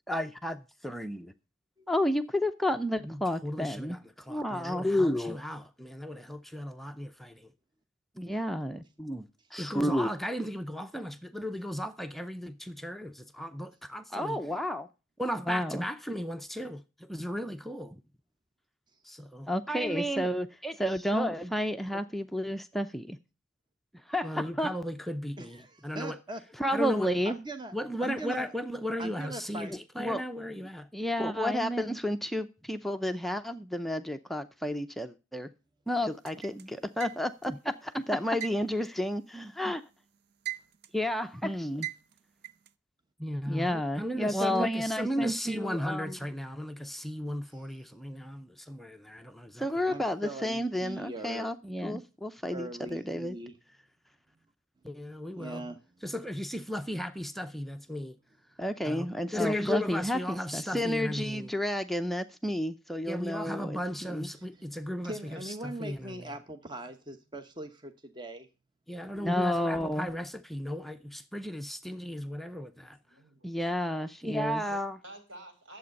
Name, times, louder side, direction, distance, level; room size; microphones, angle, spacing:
voice 1, 0.1-1.3 1.9-7.3 8.2-9.2 9.5-14.9 15.2-16.8 17.1-18.0 19.0-23.2 24.1-26.2 26.6-27.4 27.7-35.5 35.9-39.8 40.9-41.9 43.2-53.4 54.8-55.6 56.0-58.2 58.6-66.0 68.9-73.0 73.4-75.0, equal, ahead, 0.5 m, -32 dB
voice 2, 25.4-26.4 27.2-27.7 28.0-28.5 29.0-29.8 47.4-47.8 49.9-51.5 52.5-53.5 55.3-55.8 64.3-64.6 65.0-68.5, right 2 dB, 25° right, 0.9 m, -41 dB
sound 1, 36.3-37.6 38.4-39.8 40.1-41.1 41.8-42.7, right 16 dB, 55° right, 0.6 m, -40 dB
voice 3, 71.7-72.4 72.8-73.8 74.1-74.2 74.7-75.8, right 1 dB, 75° right, 4.9 m, -53 dB
11.5 x 7.7 x 5.2 m
head